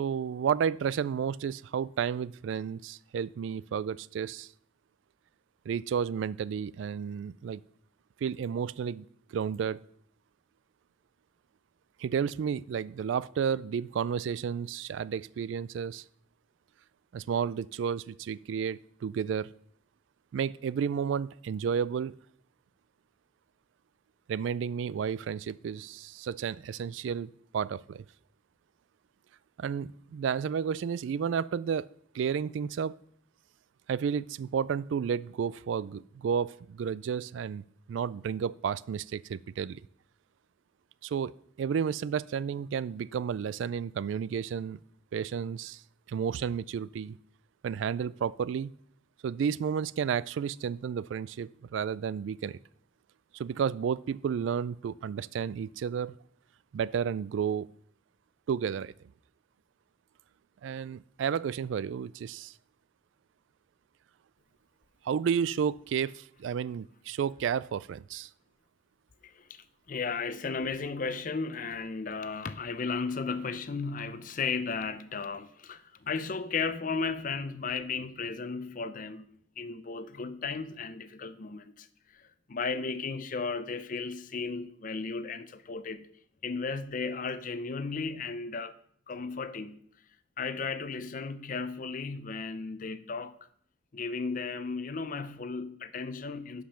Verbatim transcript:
So what I treasure most is how time with friends help me forget stress, recharge mentally, and like feel emotionally grounded. He tells me like the laughter, deep conversations, shared experiences, and small rituals which we create together make every moment enjoyable, reminding me why friendship is such an essential part of life. And the answer to my question is, even after the clearing things up, I feel it's important to let go for go of grudges and not bring up past mistakes repeatedly. So every misunderstanding can become a lesson in communication, patience, emotional maturity when handled properly. So these moments can actually strengthen the friendship rather than weaken it. So because both people learn to understand each other better and grow together, I think. And I have a question for you, which is, how do you show care? I mean, show care for friends. Yeah, it's an amazing question, and uh, I will answer the question. I would say that uh, I so care for my friends by being present for them in both good times and difficult moments, by making sure they feel seen, valued, and supported in ways they are genuinely and uh, comforting. I try to listen carefully when they talk, giving them, you know, my full attention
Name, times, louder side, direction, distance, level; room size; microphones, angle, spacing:
voice 1, 0.0-4.5 5.7-7.6 8.2-9.8 12.0-16.0 17.1-19.5 20.3-22.2 24.3-28.0 29.6-31.9 32.1-32.9 33.9-39.8 41.0-44.8 45.1-45.8 46.1-47.2 47.6-48.7 49.2-52.6 53.3-56.1 56.7-57.7 58.5-58.9 60.6-62.5 65.0-68.3, right 7 dB, 70° right, 0.3 m, -32 dB
voice 2, 69.2-79.3 79.6-81.9 82.1-82.2 82.5-86.1 86.4-88.7 89.1-89.8 90.4-93.4 93.9-96.6, left 4 dB, 45° left, 0.6 m, -35 dB
11.5 x 5.2 x 5.7 m
head